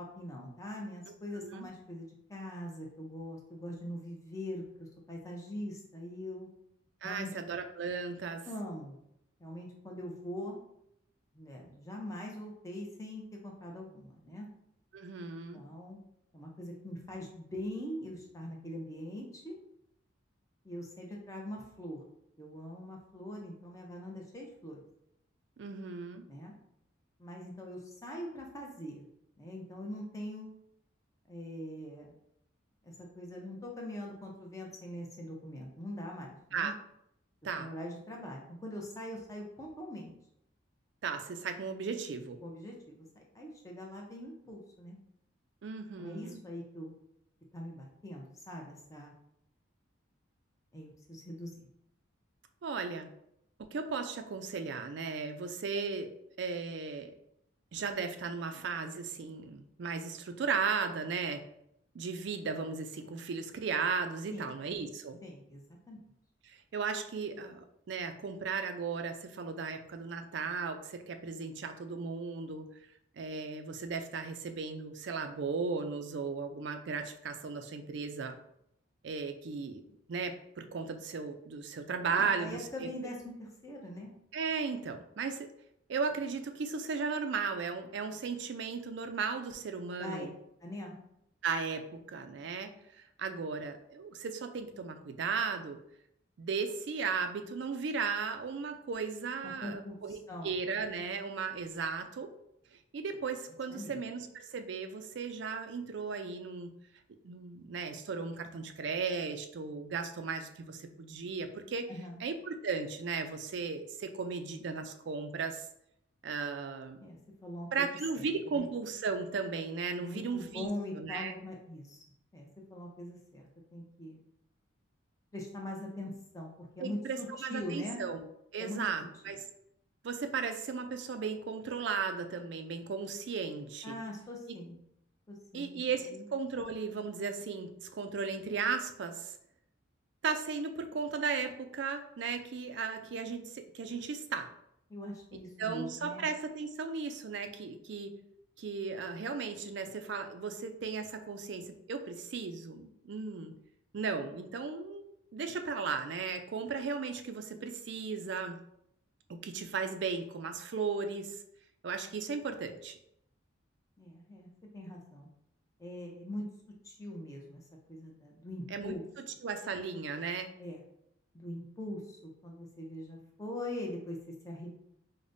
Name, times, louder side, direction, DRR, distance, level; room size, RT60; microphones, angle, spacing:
voice 1, 0.0-6.5 7.0-7.3 8.5-9.0 9.4-10.6 11.3-14.5 15.5-16.0 16.3-19.6 20.6-22.0 22.4-24.8 26.3-26.5 27.2-29.0 29.4-30.5 31.3-32.1 32.8-36.7 37.6-40.1 42.4-45.0 46.0-46.9 47.5-49.1 50.7-51.7 64.3-64.6 65.2-66.0 82.1-84.1 89.9-90.3 90.6-91.0 99.4-100.6 103.7-104.0 111.9-112.2 117.0-117.9 118.2-118.7 120.0-122.0 122.3-124.2 125.3-128.0 128.6-128.8 129.2-129.4 133.8-134.8 135.3-136.3 144.9-146.2 164.0-165.3 165.8-166.5 166.8-167.6 167.9-169.0 170.6-170.8 171.3-174.7, left 1 dB, 15° left, -1 dB, 0.6 m, -43 dB
voice 2, 1.4-1.7 7.0-8.5 14.9-15.6 25.6-26.3 36.5-36.7 37.4-37.7 41.0-42.4 45.6-46.4 52.6-53.1 53.7-56.1 56.4-57.1 57.7-61.4 61.9-65.2 66.4-72.7 73.2-78.4 79.0-82.9 84.3-85.5 85.9-90.3 91.4-95.8 96.4-100.2 100.4-102.3 102.9-106.7 107.2-111.9 112.2-115.7 116.2-117.0 117.7-120.7 120.9-121.3 126.8-128.3 128.5-129.4 130.0-134.0 134.5-134.6 135.5-139.3 140.2-144.5 145.6-148.1 148.6-153.5 153.9-155.0 155.3-158.6 159.3-161.4 161.8-163.0 168.7-170.5, right 5 dB, 60° right, 7 dB, 0.4 m, -36 dB
4.9 x 2.1 x 2.6 m, 0.76 s
head